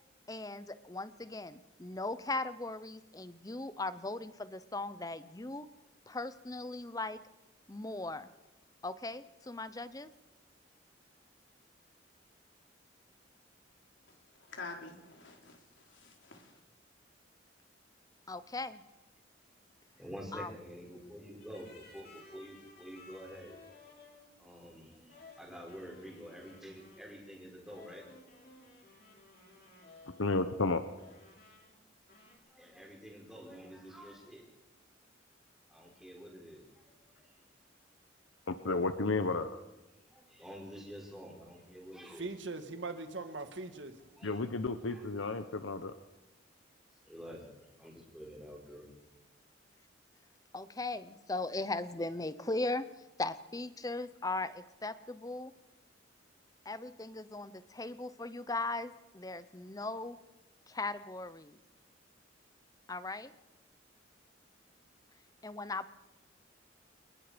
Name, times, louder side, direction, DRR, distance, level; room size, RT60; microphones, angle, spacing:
voice 1, 0.3-5.7 6.1-7.2 7.7-8.3 8.8-10.1 18.3-18.8 20.3-20.5 50.5-52.9 53.2-55.5 56.6-60.2 60.7-61.6 62.9-63.3 65.4-65.9, left 2 dB, 20° left, 14 dB, 0.7 m, -38 dB
voice 2, 14.1-16.5, left 3 dB, 70° left, 2 dB, 4.0 m, -48 dB
voice 3, 20.0-23.6 24.4-28.1 32.5-34.4 35.7-37.3 40.1-42.3 44.2-44.4 44.9-45.1 47.1-48.9, equal, ahead, -1 dB, 5.7 m, -49 dB
sound 1, 21.4-24.3 25.1-27.2 27.6-30.5 31.0-31.8 32.1-32.3, left 3 dB, 50° left, 6.6 m, -57 dB
voice 4, 30.2-30.8 38.5-39.5 44.2-45.9, left 3 dB, 85° left, 10 dB, 1.0 m, -32 dB
voice 5, 42.2-44.1 45.2-45.3, right 3 dB, 70° right, 7 dB, 1.9 m, -41 dB
27.5 x 20.0 x 5.2 m, 1.1 s
head